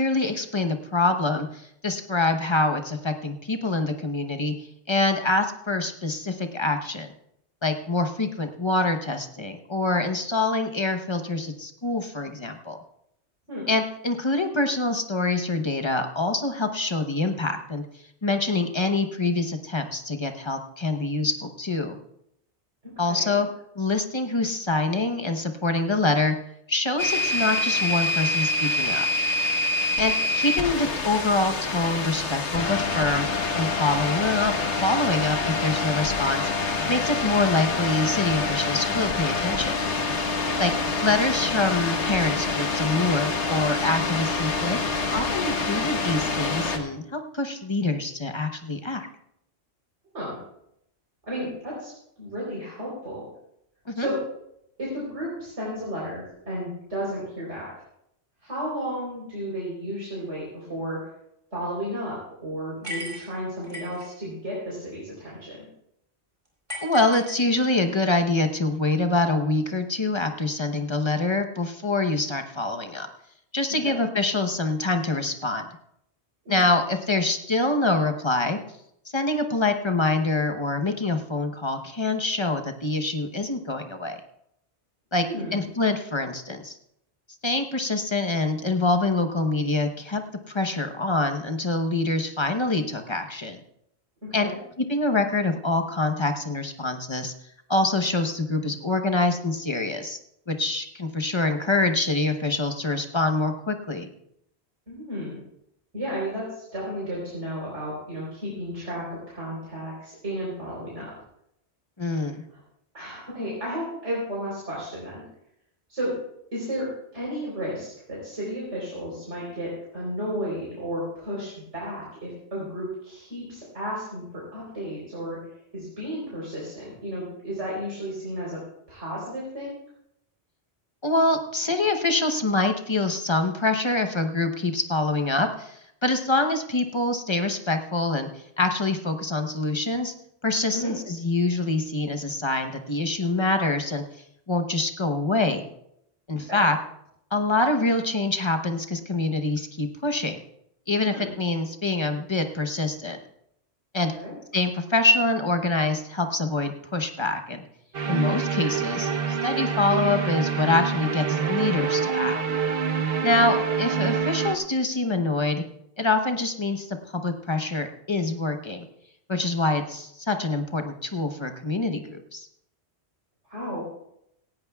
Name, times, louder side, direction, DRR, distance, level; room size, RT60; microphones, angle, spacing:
voice 1, 0.0-4.5 4.9-7.1 7.6-12.8 13.7-17.8 18.2-22.0 23.0-23.5 23.8-26.3 26.7-29.0 30.0-33.3 33.6-34.5 34.8-39.8 40.6-40.7 41.0-44.8 45.1-49.1 53.9-54.1 66.8-73.1 73.5-75.7 76.5-78.6 79.1-84.2 85.1-85.3 85.5-86.8 87.4-90.2 90.5-93.6 94.3-94.5 94.8-97.3 97.7-100.2 100.5-104.1 112.0-112.4 131.0-138.3 138.6-140.1 140.4-144.0 144.5-145.6 146.3-146.8 147.3-150.4 150.9-153.2 153.9-154.1 154.5-157.6 158.1-162.4 163.2-165.6 166.0-168.9 169.3-172.5, left 2 dB, 25° left, 6 dB, 0.9 m, -25 dB
voice 2, 23.0-23.4 30.2-30.3 40.5-40.8 50.1-50.4 51.2-51.9 52.2-53.3 53.9-54.2 54.8-57.7 58.4-61.0 61.5-62.2 62.4-65.6 73.8-73.9 76.4-76.7 85.2-85.6 94.2-94.6 104.9-105.4 105.9-111.1 112.5-112.6 112.9-115.2 115.9-116.1 116.5-116.9 117.1-125.4 125.7-128.6 128.9-129.7 140.7-140.9 146.4-146.6 151.1-151.3 154.1-154.3 163.3-163.4 173.5-173.8, equal, 85° right, -6 dB, 4.4 m, -33 dB
sound 1, 27.0-46.8, left 3 dB, 85° left, 1.5 m, -26 dB
sound 2, 62.8-64.1 66.7-67.8, left 1 dB, 25° right, 4.0 m, -37 dB
sound 3, 157.9-164.6, right 6 dB, 60° right, 1.3 m, -26 dB
18.0 x 16.0 x 2.3 m, 0.77 s
omnidirectional pair, 1.1 m